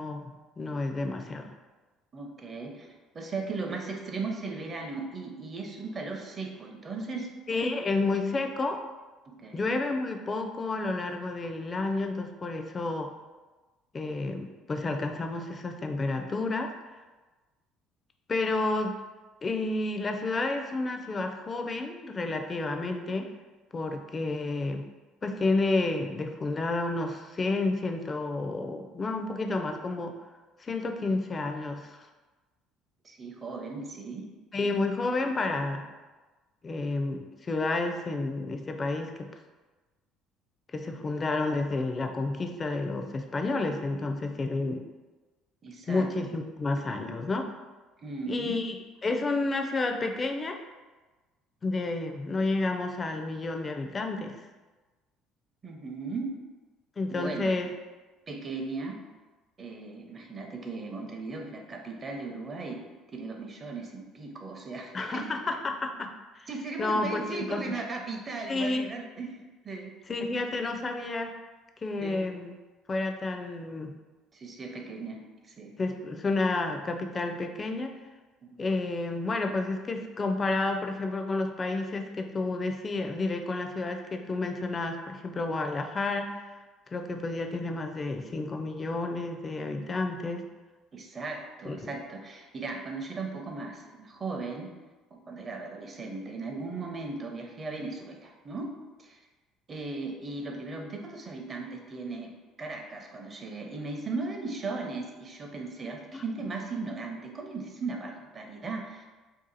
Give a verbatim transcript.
no, no es demasiado. Ok. O sea que lo más extremo es el verano y, y es un calor seco, entonces, Sí, es muy seco, ok. llueve muy poco a lo largo del año, entonces por eso eh, pues alcanzamos esas temperaturas. Pero y la ciudad es una ciudad joven relativamente porque pues tiene de fundada unos cien, cien, no, un poquito más, como ciento quince años. Sí, joven, sí. Sí, muy joven para em, ciudades en este país que, pues, que se fundaron desde la conquista de los españoles, entonces tienen Exacto. muchísimos más años, ¿no? Ujú. Y es una ciudad pequeña, de, no llegamos al millón de habitantes. Ujú. Bueno, Entonces, pequeña. Eh, imagínate que Montevideo, que es la capital de Uruguay, tiene dos millones y pico, o sea, si tenemos un no, país pues chico que entonces, la capital, sí, imagínate. Sí, sí, fíjate, no sabía sí, que fuera tan, sí, sí, es pequeña, sí. que es es una capital pequeña. Eh, bueno, pues es que es comparado, por ejemplo, con los países que tú decías, diré, con las ciudades que tú mencionabas, por ejemplo, Guadalajara, creo que pues ya tiene más de cinco millones de habitantes. Exacto, Eh, exacto. Mirá, cuando yo era un poco más, más joven, o cuando era adolescente, en algún momento viajé a Venezuela, ¿no? Eh, y lo primero pregunté, ¿cuántos habitantes tiene Caracas cuando llegué? Y me dicen nueve millones. Y yo pensé, "Ah, qué gente más ignorante, ¿cómo es una barbaridad?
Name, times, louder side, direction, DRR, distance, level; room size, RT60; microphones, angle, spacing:
voice 1, 0.0-1.5 7.5-8.8 9.5-13.1 13.9-16.7 18.3-19.0 19.4-23.3 23.7-24.9 25.2-30.1 30.6-32.0 34.5-35.9 36.6-39.3 40.7-44.8 45.9-47.5 48.3-48.8 49.0-50.6 51.6-54.4 57.0-57.7 64.9-66.1 66.4-66.5 66.8-67.8 68.5-68.9 70.1-71.3 71.8-72.5 72.9-74.0 75.8-78.0 78.6-86.6 86.9-90.4 91.6-91.9 106.1-106.2, left 3 dB, 30° left, 5 dB, 0.4 m, -30 dB
voice 2, 2.1-7.3 9.3-9.6 33.0-34.3 45.6-46.1 48.0-48.6 55.6-56.3 57.1-57.6 58.3-59.0 59.6-62.9 63.1-65.3 66.5-70.0 72.0-72.3 74.3-75.7 78.4-78.6 90.9-94.7 95.1-99.2 99.7-109.0, right 3 dB, 35° right, 2 dB, 0.6 m, -37 dB
2.7 x 2.4 x 3.9 m, 1.2 s
supercardioid pair, 75°, 0 cm